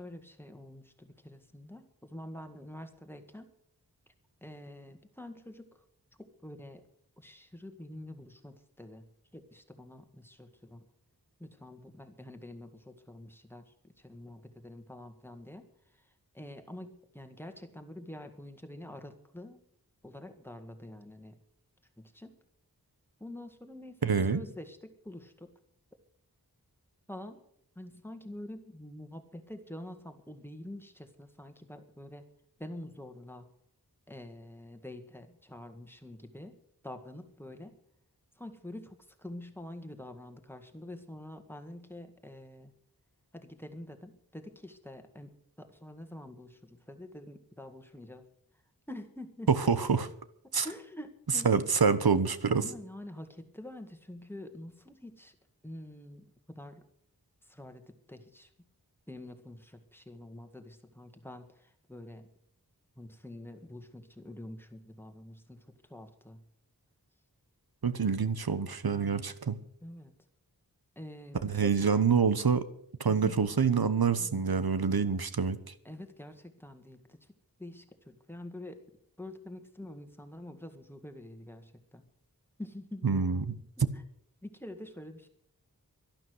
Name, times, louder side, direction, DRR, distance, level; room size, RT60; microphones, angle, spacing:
voice 1, 0.0-3.5 4.4-5.8 6.2-6.8 7.2-9.1 9.3-10.9 11.4-15.7 16.3-19.6 20.0-21.4 22.0-22.3 23.2-25.5 27.1-27.4 27.8-32.2 32.6-33.5 34.1-36.6 36.8-37.7 38.4-42.7 43.3-45.3 45.6-48.3 48.9-49.5 50.4-51.6 52.5-55.3 55.6-56.8 57.5-58.5 59.1-62.3 63.0-66.4 69.8-70.1 71.0-72.1 73.0-73.5 74.2-74.5 75.8-77.2 77.6-78.8 79.2-82.0 82.6-83.1 83.8-84.0 84.4-85.3, left 1 dB, 5° left, 6 dB, 2.0 m, -46 dB
voice 2, 24.0-24.4 49.7-50.1 50.5-50.7 51.4-52.6 67.8-69.5 71.4-72.6 73.0-75.6 83.0-83.5, right 5 dB, 80° right, 13 dB, 1.1 m, -26 dB
12.0 x 12.0 x 8.1 m, 0.68 s
wide cardioid pair, 55°, 36 cm